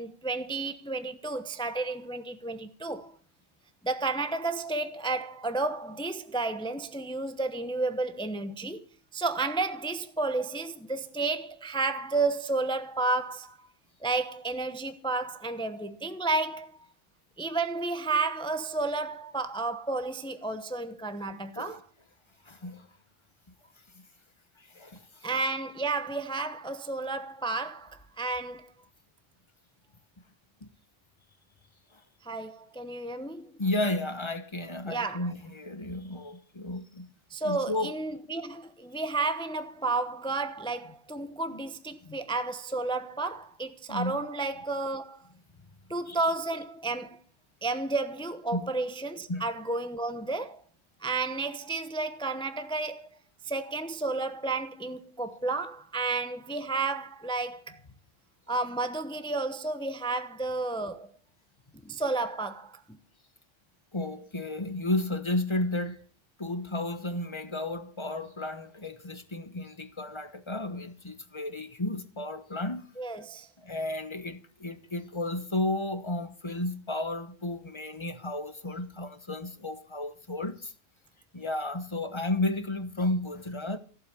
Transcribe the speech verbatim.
twenty twenty-two, it started in twenty twenty-two. The Karnataka state had adopt these guidelines to use the renewable energy. So under these policies, the state have the solar parks, like energy parks and everything. Like even we have a solar pa- uh, policy also in Karnataka, and yeah, we have a solar park. And hi, can you hear me? Yeah, yeah, I can, I Yeah. can hear you. Okay, okay. So So, in we we have in a Pavgad like Tumkur district we have a solar park. It's around like a two thousand M M W operations are going on there. And next is like Karnataka second solar plant in Kopla, and we have like uh, Madhugiri also. We have the solar park. okay, you suggested that two thousand megawatt power plant existing in the Karnataka, which is very huge power plant, Yes. and it it, it also um, fills power to many household, thousands of households. Yeah, so I'm basically from Gujarat,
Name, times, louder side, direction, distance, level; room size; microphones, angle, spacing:
voice 1, 0.0-3.2 3.8-8.8 9.1-13.7 14.0-16.9 17.4-21.9 25.2-28.7 32.2-33.5 34.9-35.3 37.3-45.2 45.9-47.2 47.6-50.6 51.0-53.1 53.4-57.8 58.5-61.1 61.8-63.0 73.0-73.5, right 3 dB, 5° left, 0.8 m, -32 dB
voice 2, 22.4-22.9 24.6-25.3 30.6-30.7 31.9-32.0 33.6-37.1 37.4-38.0 41.5-41.6 42.0-42.2 43.9-44.2 46.1-46.2 48.5-48.7 49.3-49.5 63.9-66.0 66.4-72.9 73.6-80.7 81.3-83.8, left 2 dB, 25° left, 1.1 m, -33 dB
15.0 x 7.8 x 8.6 m
omnidirectional pair, 1.3 m